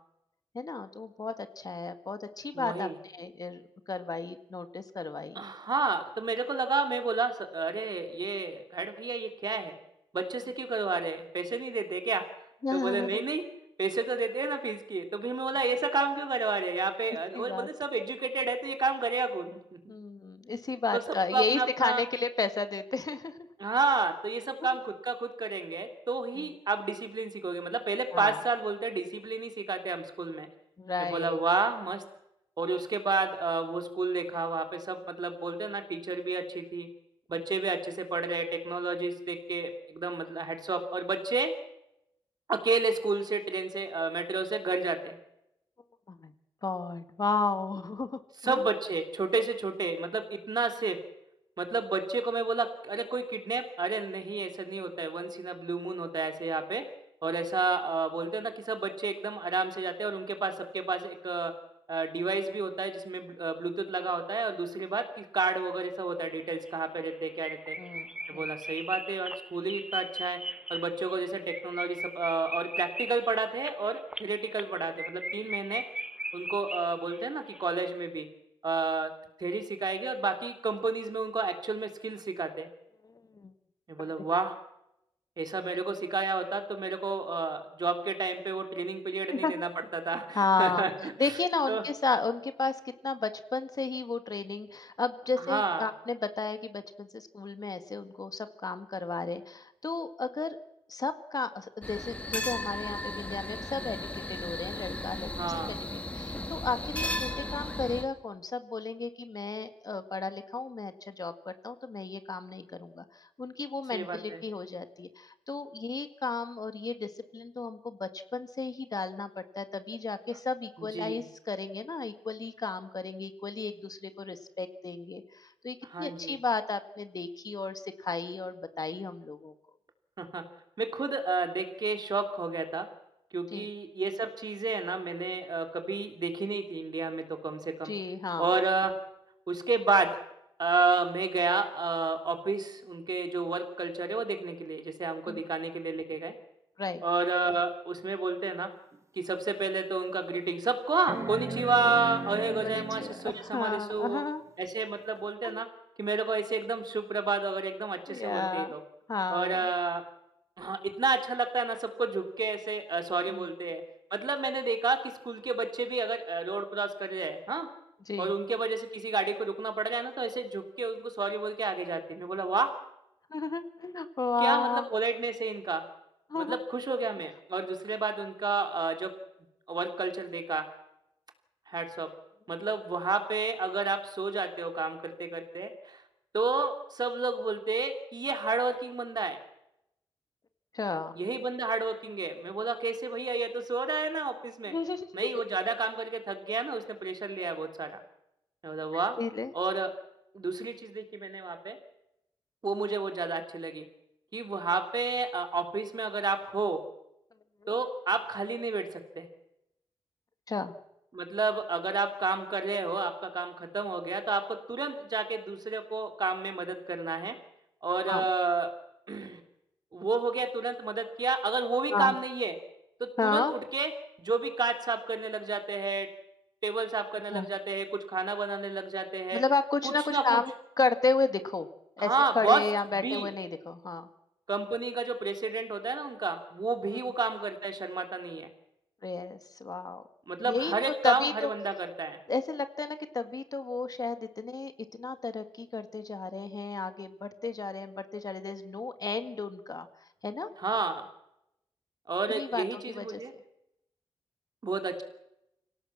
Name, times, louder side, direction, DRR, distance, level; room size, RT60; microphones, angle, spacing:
voice 1, 0.5-5.4 12.6-13.2 17.4-17.7 19.9-23.4 24.6-24.7 26.4-26.5 28.1-28.4 30.8-31.4 46.1-46.3 46.6-48.6 67.8-68.5 83.3-83.5 84.0-84.1 89.3-89.5 90.4-90.9 91.2-100.6 100.9-105.3 106.1-129.5 133.5-133.7 137.8-138.5 145.3-145.4 146.8-147.0 152.6-154.4 155.4-155.6 158.1-158.7 159.1-159.7 163.3-163.5 168.1-168.3 173.3-174.9 176.3-176.6 190.7-191.1 194.7-195.4 199.2-199.5 207.6-207.7 210.5-210.7 218.1-218.2 221.9-222.2 223.2-223.5 227.3-227.5 229.3-230.5 230.8-231.7 232.0-234.1 236.9-237.0 239.0-240.0 240.5-241.5 242.3-244.7 245.0-249.9 250.2-250.5 252.3-253.2, left 4 dB, 40° left, 10 dB, 1.8 m, -33 dB
voice 2, 2.5-2.9 5.3-9.8 10.1-12.2 12.7-13.4 13.8-19.6 20.9-22.0 23.6-30.5 31.0-32.0 32.6-36.9 37.3-41.5 42.5-45.2 48.4-51.0 51.6-56.8 57.2-61.5 61.9-67.8 68.3-70.4 70.7-75.8 76.3-78.3 78.6-79.1 79.4-82.7 83.9-84.5 85.4-91.4 91.7-91.8 95.4-95.9 105.4-105.8 113.9-114.4 120.8-121.2 125.8-126.4 130.2-130.4 130.8-132.9 133.3-137.9 138.4-138.9 139.5-140.2 140.6-146.3 147.0-148.7 149.2-154.2 154.6-155.7 156.0-158.8 159.3-160.0 160.6-163.8 164.1-167.7 168.2-172.7 174.4-175.8 176.3-179.1 179.7-180.7 181.7-182.1 182.5-186.0 186.3-189.4 191.2-194.7 195.1-198.0 198.6-199.2 199.5-199.9 200.3-201.8 202.6-203.8 204.3-206.8 207.7-209.3 211.1-217.3 217.8-218.7 219.1-219.4 219.9-222.5 223.0-223.9 224.2-226.1 226.6-229.4 229.8-230.4 232.0-232.6 233.0-233.3 234.5-238.5 240.3-242.2 250.6-251.1 252.1-253.3 254.6-255.0, right 3 dB, 45° right, 6 dB, 3.2 m, -31 dB
sound 1, 66.3-66.4 66.7-66.8 67.1-67.2 67.4-77.2 77.5-77.6, right 1 dB, 10° right, 1.5 m, -38 dB
sound 2, 101.8-108.0, left 1 dB, 15° left, 2.6 m, -36 dB
sound 3, 148.9-149.0 149.6-149.7 151.1-153.6 155.3-155.4, right 3 dB, 30° right, 0.9 m, -38 dB
25.5 x 17.5 x 7.5 m, 0.82 s
cardioid pair, 85°, 9 cm